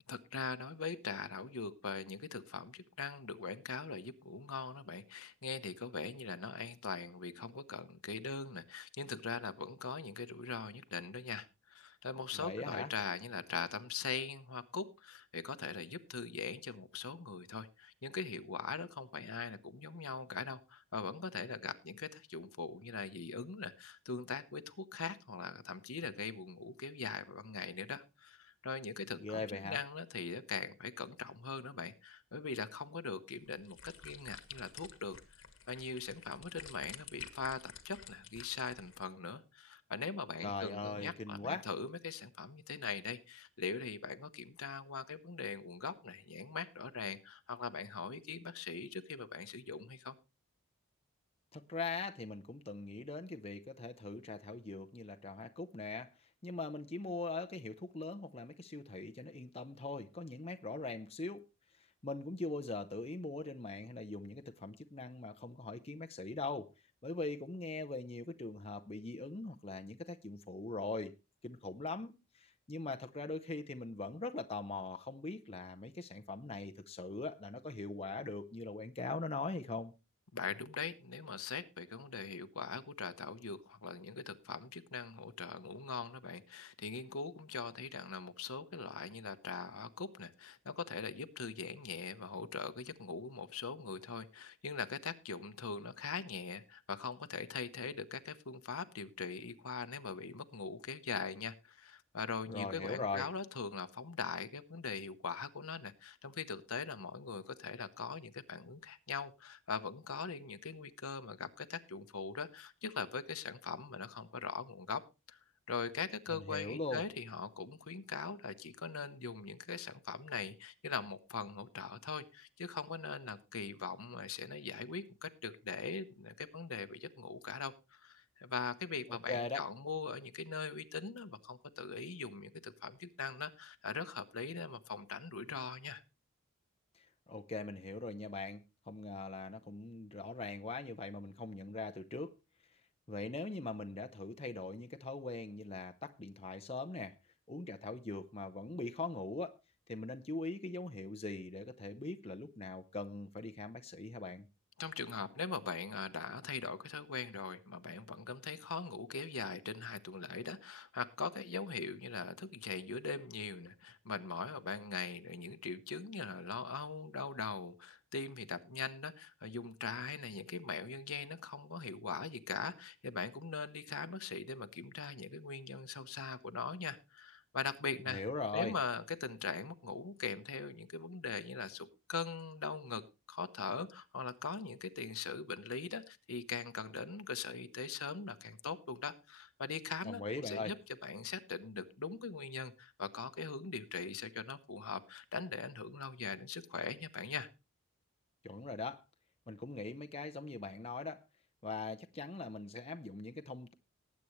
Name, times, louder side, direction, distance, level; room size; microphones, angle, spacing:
voice 1, 0.1-35.2 35.7-50.2 80.3-115.0 115.3-115.4 115.7-136.0 154.8-178.2 178.5-183.0 183.3-190.8 191.0-197.5, left 5 dB, 85° left, 1.0 m, -41 dB
voice 2, 12.3-12.9 29.2-29.8 40.4-41.7 51.5-56.1 56.4-61.4 62.0-66.7 67.0-71.1 71.4-79.9 102.5-103.3 116.3-117.0 129.1-129.6 136.9-142.3 143.1-147.1 147.5-149.5 149.9-154.4 178.1-178.7 190.0-190.7 198.4-199.0 199.5-201.2 201.6-203.7, left 3 dB, 30° left, 0.7 m, -41 dB
sound 1, 33.3-39.0, left 8 dB, 70° left, 1.4 m, -52 dB
19.0 x 8.5 x 3.1 m
head